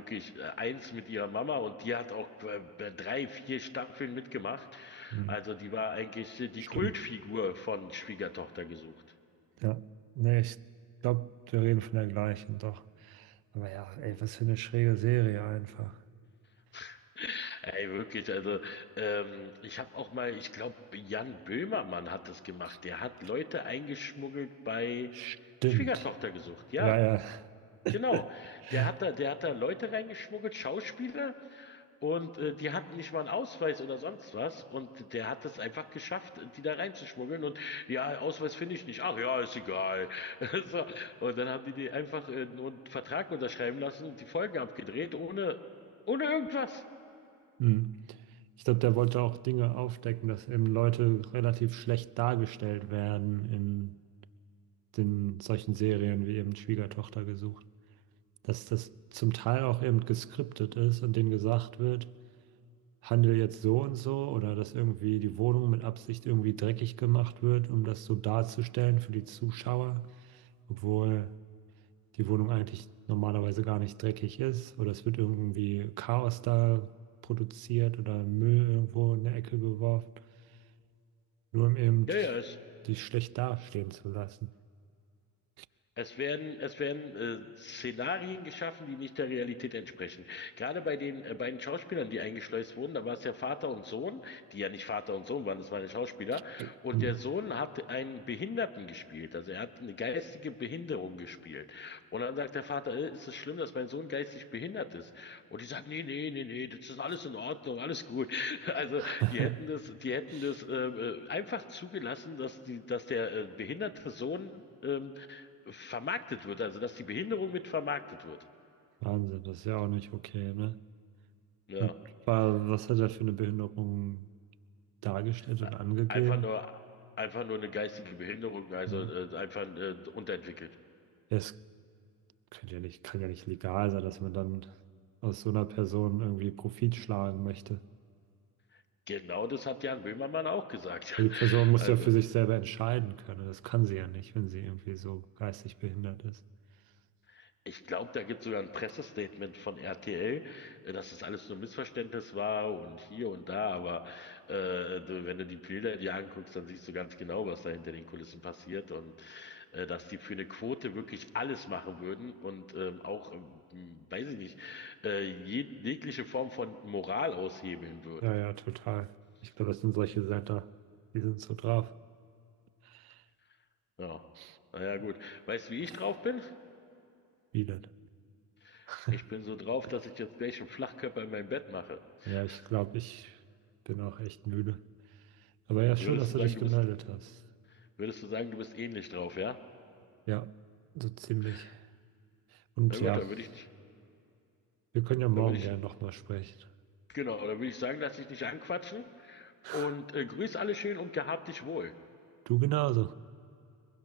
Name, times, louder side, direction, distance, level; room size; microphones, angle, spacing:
voice 1, 0.0-8.9 14.0-14.2 16.7-25.1 25.7-26.9 27.9-45.6 46.1-46.8 82.1-82.6 86.0-118.4 121.7-121.9 125.6-125.7 126.1-126.7 127.2-130.7 139.1-142.1 147.3-168.3 174.0-174.2 174.7-176.5 178.6-182.6 186.0-186.7 188.0-189.6 191.4-191.7 192.9-193.6 195.4-195.7 197.1-201.9, left 5 dB, 30° left, 1.0 m, -36 dB
voice 2, 10.2-10.6 11.0-16.0 22.7-22.8 25.1-25.4 25.6-25.9 26.8-27.4 27.8-28.2 28.7-28.9 47.6-48.2 48.6-53.9 54.9-57.6 58.4-62.1 63.0-70.4 70.7-71.3 72.2-76.9 77.2-80.1 81.5-82.1 82.9-84.5 96.6-97.2 109.0-109.6 119.0-120.8 121.8-121.9 122.3-124.3 125.0-126.5 128.9-129.1 131.3-131.6 132.5-134.7 135.2-137.8 141.2-146.4 168.2-169.1 169.4-170.7 171.1-171.9 172.9-173.1 174.4-174.6 177.5-177.9 178.9-179.2 182.3-183.4 183.9-184.8 185.7-187.4 190.3-190.5 190.9-191.8 192.8-193.3 194.9-196.5 199.6-199.9 202.5-203.1, right 19 dB, 80° right, 0.6 m, -30 dB
22.0 x 21.5 x 6.0 m
cardioid pair, 90°, 36 cm